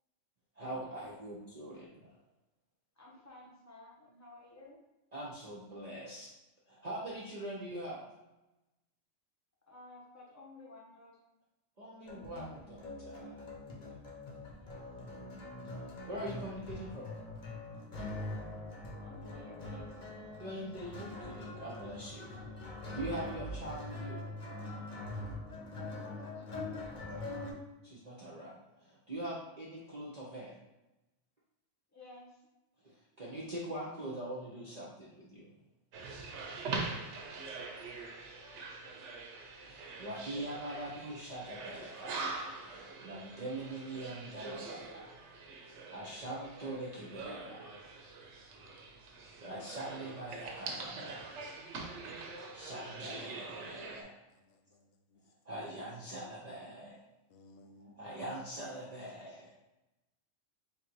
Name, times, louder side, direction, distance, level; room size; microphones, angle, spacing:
voice 1, 0.6-1.8 5.1-6.3 6.7-8.1 11.8-13.4 16.1-17.1 20.4-24.2 27.8-30.5 32.8-35.5 39.6-45.1 45.9-47.7 49.4-51.3 52.5-54.2 55.4-57.0 57.8-59.5, right 1 dB, 40° right, 0.7 m, -43 dB
voice 2, 3.0-4.8 9.7-11.3 14.5-14.8 19.0-20.0 25.9-27.3 31.9-32.5 37.3-37.7 38.6-39.1, left 2 dB, 15° left, 0.8 m, -55 dB
sound 1, 12.1-27.5, left 2 dB, 45° left, 0.9 m, -43 dB
sound 2, 35.9-54.0, right 3 dB, 75° right, 1.0 m, -44 dB
voice 3, 53.1-53.7 54.3-55.3 57.3-58.0, left 1 dB, 80° left, 0.9 m, -61 dB
3.5 x 2.7 x 4.5 m
omnidirectional pair, 1.2 m